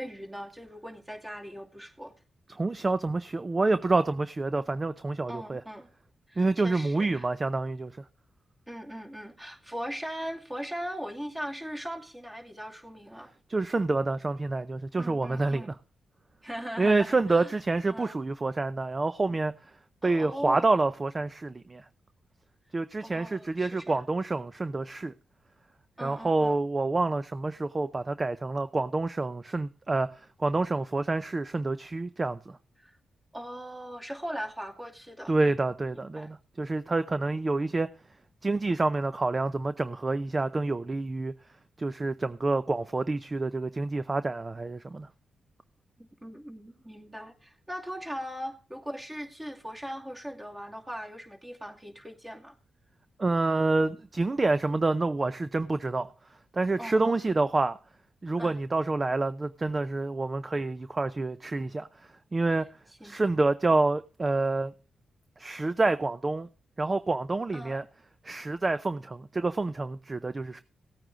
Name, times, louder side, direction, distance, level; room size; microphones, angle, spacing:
voice 1, 0.0-2.1 5.3-5.9 6.3-7.3 8.7-13.3 15.0-15.7 16.4-17.5 17.9-18.2 20.0-20.7 23.0-24.0 26.0-26.6 32.8-33.0 33.3-35.3 35.9-36.3 46.0-52.6 56.8-57.2 58.4-58.6 63.0-63.2 67.5-67.8, equal, 15° right, 2.6 m, -39 dB
voice 2, 2.5-5.6 6.4-8.0 13.5-15.8 16.8-19.7 20.0-21.8 22.7-25.1 26.0-32.6 35.3-37.9 38.4-41.3 41.8-45.1 53.2-56.1 56.5-57.8 58.2-61.9 62.3-62.7 63.0-64.7 65.4-66.5 66.8-67.9 68.2-70.6, right 3 dB, 30° right, 0.6 m, -28 dB
17.5 x 9.0 x 3.7 m
cardioid pair, 60°, 0 cm